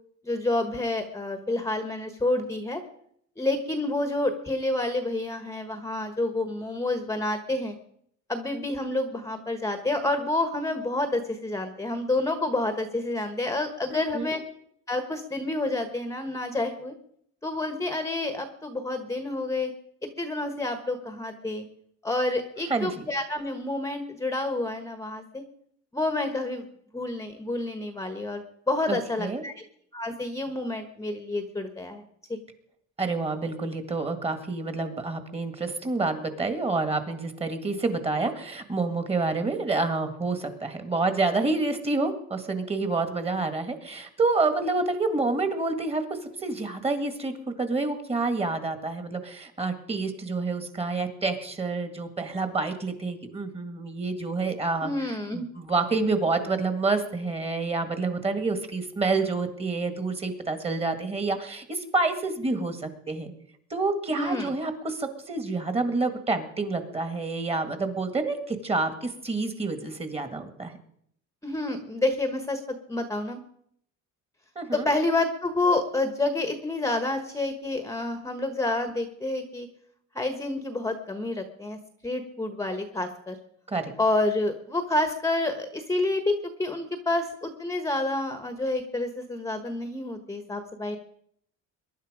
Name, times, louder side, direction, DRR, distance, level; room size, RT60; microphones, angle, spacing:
voice 1, 0.2-2.8 3.4-7.8 8.3-14.4 14.9-16.9 17.4-19.7 20.2-21.6 22.0-25.4 25.9-26.6 26.9-29.6 29.9-32.0 32.3-32.4 54.8-55.4 64.1-64.5 71.4-73.4 74.7-79.7 80.1-81.8 82.0-83.4 84.0-91.0, left 2 dB, 10° left, 8 dB, 1.2 m, -29 dB
voice 2, 13.9-14.4 22.7-23.0 28.9-29.4 33.0-46.1 46.4-54.9 55.3-63.3 63.7-70.8 74.6-74.9 83.7-83.9, right 3 dB, 20° right, 8 dB, 1.8 m, -28 dB
22.5 x 11.0 x 5.1 m, 0.69 s
cardioid pair, 155°, 31 cm